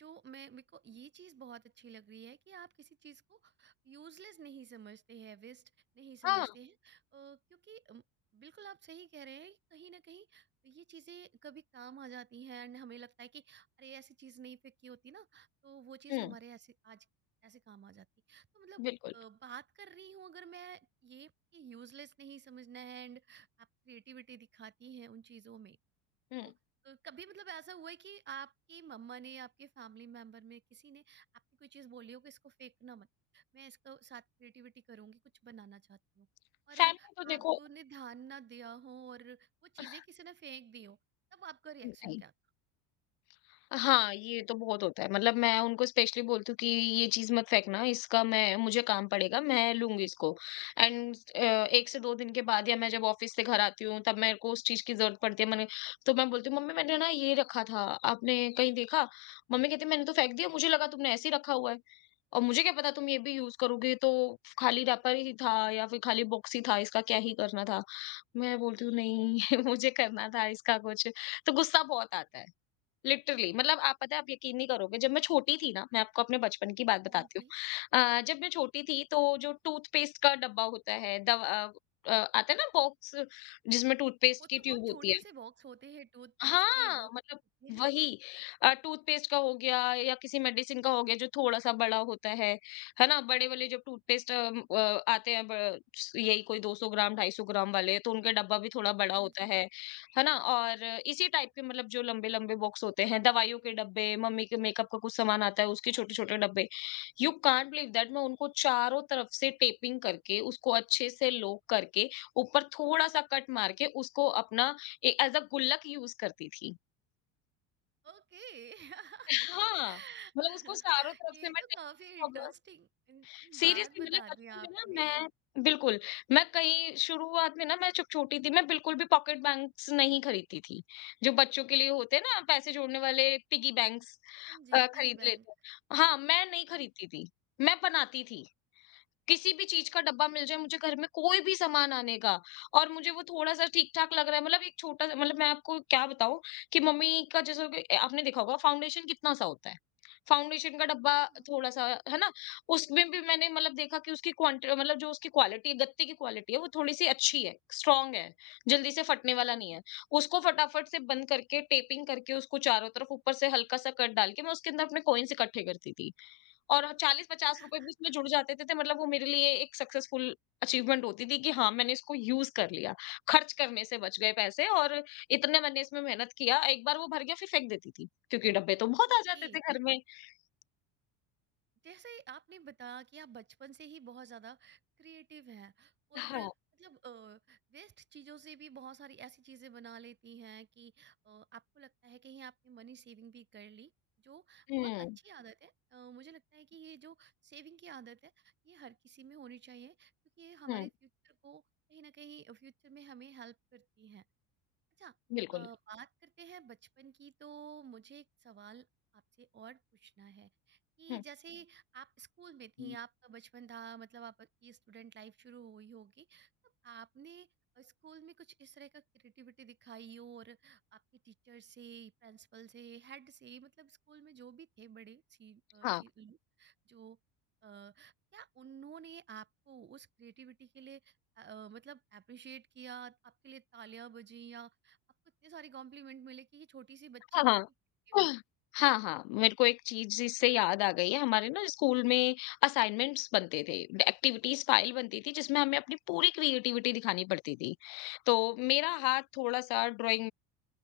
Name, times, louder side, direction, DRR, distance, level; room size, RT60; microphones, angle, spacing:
voice 1, 0.0-5.7 5.9-8.0 8.3-17.1 17.4-18.8 19.1-25.8 26.4-26.5 26.8-31.2 31.6-33.1 33.3-36.3 36.7-41.0 41.3-42.3 77.1-77.5 84.7-87.1 87.6-87.8 99.1-99.5 118.0-119.5 119.8-125.3 134.5-135.4 136.7-136.8 151.3-151.4 159.4-159.7 167.5-168.1 179.1-179.8 181.8-186.5 186.8-193.9 194.2-200.1 200.4-201.6 201.9-204.2 205.0-205.2 205.5-208.9 209.1-216.5 216.8-217.5 217.7-227.2 227.6-235.0 235.4-237.4 238.1-238.3, right 8 dB, 25° right, 4.7 m, -51 dB
voice 2, 18.8-19.1 26.3-26.5 36.8-37.6 39.8-39.9 42.0-42.2 43.7-61.8 62.3-72.5 73.0-81.7 82.0-85.2 86.4-87.4 87.7-116.8 119.3-120.0 120.4-121.6 122.2-122.5 123.2-124.2 124.8-125.3 125.6-135.4 135.6-137.3 137.6-138.5 139.3-149.8 150.1-166.4 166.7-170.3 170.6-180.3 186.1-186.5 194.7-195.1 200.7-200.9 205.3-205.7 211.1-211.2 212.8-213.0 225.8-226.0 237.3-237.7 238.1-238.4 238.7-250.3, left 33 dB, 60° left, 0.6 m, -30 dB
open air
cardioid pair, 165°, 42 cm